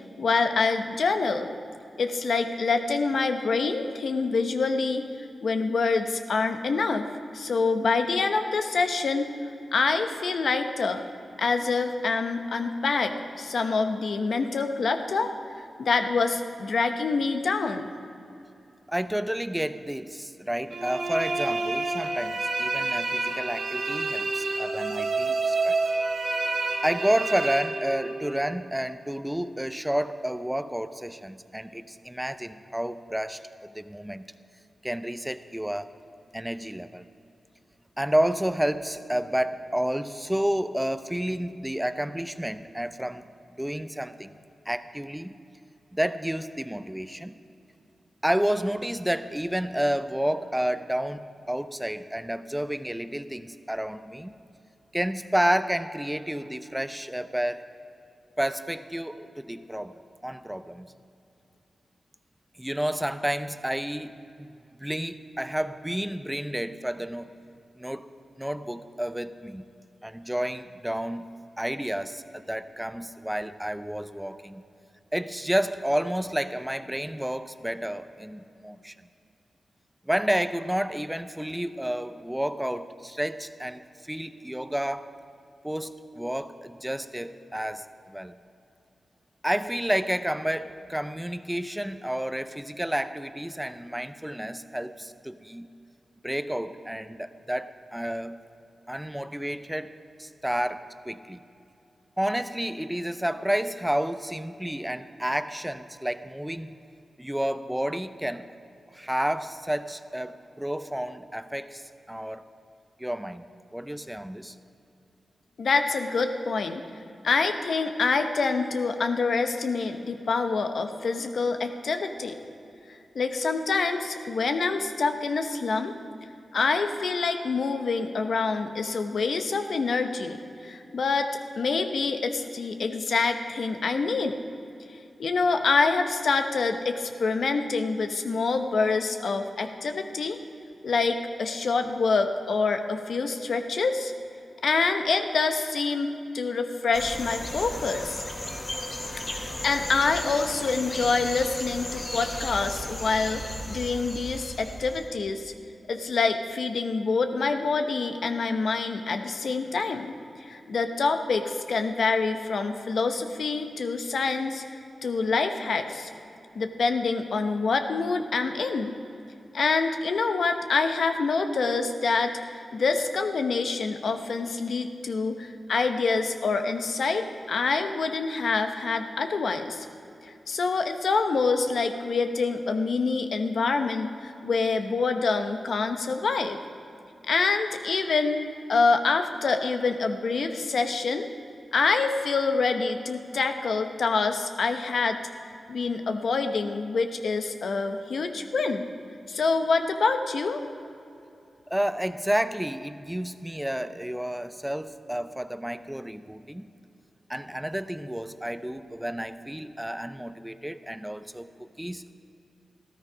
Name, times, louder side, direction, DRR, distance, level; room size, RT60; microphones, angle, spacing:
voice 1, 0.2-1.5 2.0-7.0 7.3-9.3 9.7-11.0 11.4-15.3 15.8-17.9 115.6-116.8 117.2-122.4 123.1-125.9 126.5-130.4 130.6-131.3 131.6-134.4 135.2-140.4 140.8-144.1 144.6-148.2 149.3-155.5 155.9-160.1 160.5-164.6 165.0-166.1 166.5-169.0 169.5-179.9 180.2-186.6 187.3-188.4 188.7-191.3 191.7-195.2 195.7-198.8 199.3-200.6, left 4 dB, 70° left, 7 dB, 0.9 m, -26 dB
voice 2, 18.9-25.8 26.8-33.4 33.7-34.3 34.8-35.9 36.3-37.1 38.0-43.3 43.6-44.3 44.7-45.3 45.9-47.3 48.2-54.3 54.9-57.6 58.4-60.0 60.2-60.9 62.6-64.5 64.8-67.4 67.8-68.1 68.4-69.6 70.0-74.6 75.1-78.9 80.1-85.1 85.6-88.4 89.4-95.7 96.2-98.4 98.9-101.4 102.2-106.7 107.2-108.5 108.9-111.8 112.1-112.4 113.0-113.5 113.7-114.6 201.7-206.7 207.3-212.1, equal, 10° right, 11 dB, 0.7 m, -30 dB
sound 1, 20.7-28.4, right 3 dB, 70° right, 1.3 m, -28 dB
sound 2, 146.9-155.1, left 1 dB, 50° left, 3.1 m, -35 dB
15.5 x 13.0 x 5.0 m, 2.8 s
supercardioid pair, 40°, 0 cm